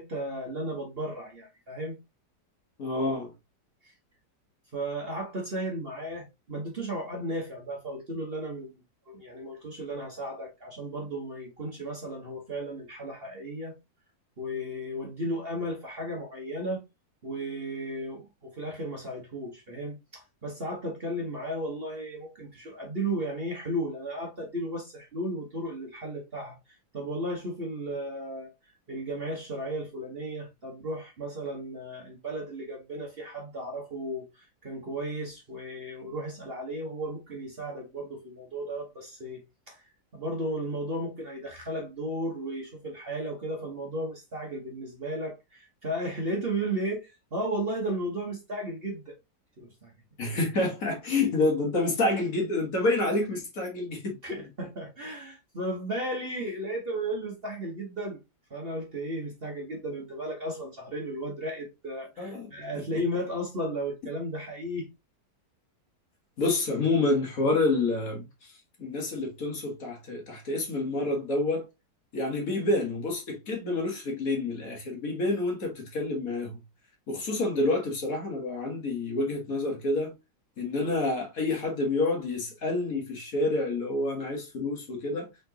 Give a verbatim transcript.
اللي انا بتبرع يعني، فاهم؟ اه فقعدت اتساهل معاه، ما اديتوش عقد نافع بقى، فقلت له اللي انا يعني ما قلتوش اللي انا هساعدك، عشان برضو ما يكونش مثلا هو فعلا الحالة حقيقية، و- واديله امل في حاجة معينة، و... وفي الاخر ما ساعدهوش، فاهم؟ بس قعدت اتكلم معاه، والله ممكن تشوف اديله يعني ايه حلول، انا قعدت اديله بس حلول وطرق للحل بتاعها. طب والله شوف ال- الجمعية الشرعية الفلانية، طب روح مثلا البلد اللي جنبنا في حد اعرفه كان كويس، و- وروح اسأل عليه وهو ممكن يساعدك برضه في الموضوع ده. بس برضه الموضوع ممكن هيدخلك دور ويشوف الحالة وكده، فالموضوع مستعجل بالنسبة لك. فلقيته بيقول لي ايه، اه والله ده الموضوع مستعجل جدا. قلت له مستعجل ده, ده انت مستعجل جدا، انت باين عليك مستعجل جدا. ففي بالي لقيته بيقول لي مستعجل جدا، فانا قلت ايه مستعجل جدا، انت بالك اصلا شهرين والواد راقد، آه. هتلاقيه مات اصلا لو الكلام ده حقيقي. بص عموما حوار ال- الناس اللي بتنصب تحت تحت اسم المرض دوت، يعني بيبانوا. بص الكذب ملوش رجلين من الاخر، بيبانوا وانت بتتكلم معاهم. وخصوصا دلوقتي بصراحة انا بقى عندي وجهة نظر كده، ان انا اي حد بيقعد يسألني في الشارع اللي هو انا عايز فلوس وكده،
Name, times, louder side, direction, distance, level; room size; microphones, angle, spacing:
voice 1, 0.0-2.0 4.7-8.8 9.1-13.8 14.4-16.8 17.2-26.6 26.9-28.5 28.9-39.8 40.1-49.1 49.6-49.9 50.3-50.4 54.2-58.2 58.5-64.9, right 1 dB, 35° right, 1.2 m, -34 dB
voice 2, 2.8-3.3 50.2-54.2 62.2-62.5 62.7-63.0 66.4-68.2 68.8-71.7 72.1-76.6 77.1-80.1 80.6-85.3, left 2 dB, 55° left, 1.5 m, -28 dB
4.3 x 3.9 x 2.8 m
omnidirectional pair, 1.9 m